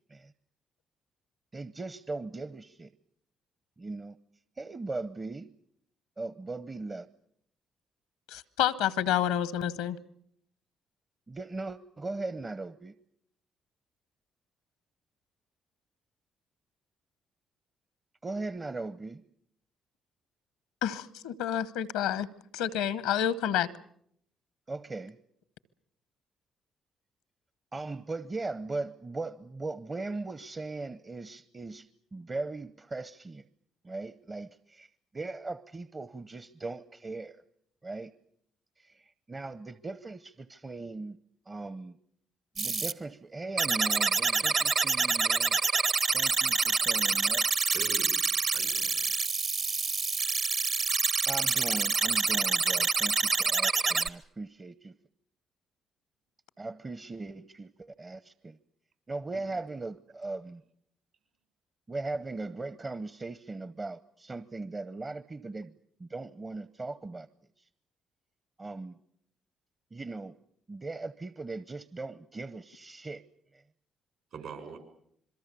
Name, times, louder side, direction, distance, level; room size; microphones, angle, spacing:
voice 1, 1.5-2.9 3.8-4.2 4.6-5.6 6.2-7.1 11.3-12.9 18.2-19.2 24.7-25.2 27.7-33.5 33.8-34.9 35.1-37.4 37.8-38.1 38.8-41.2 41.5-42.0 42.6-45.6 46.1-47.5 49.7-49.9 51.3-54.9 56.6-58.6 59.1-60.6 61.9-65.7 66.0-67.3 67.6-67.7 68.6-69.0 69.9-70.4 70.7-73.2 73.5-73.6, right 3 dB, 30° right, 0.9 m, -39 dB
voice 2, 8.3-10.0 20.8-22.3 22.5-23.7, left 10 dB, 80° left, 0.9 m, -29 dB
sound 1, 42.6-42.9 43.6-54.1, right 4 dB, 50° right, 1.2 m, -27 dB
voice 3, 47.7-49.1 59.3-59.4 74.3-74.8, right 6 dB, 65° right, 5.8 m, -44 dB
26.5 x 22.5 x 6.9 m
hypercardioid pair, 45°, 0 cm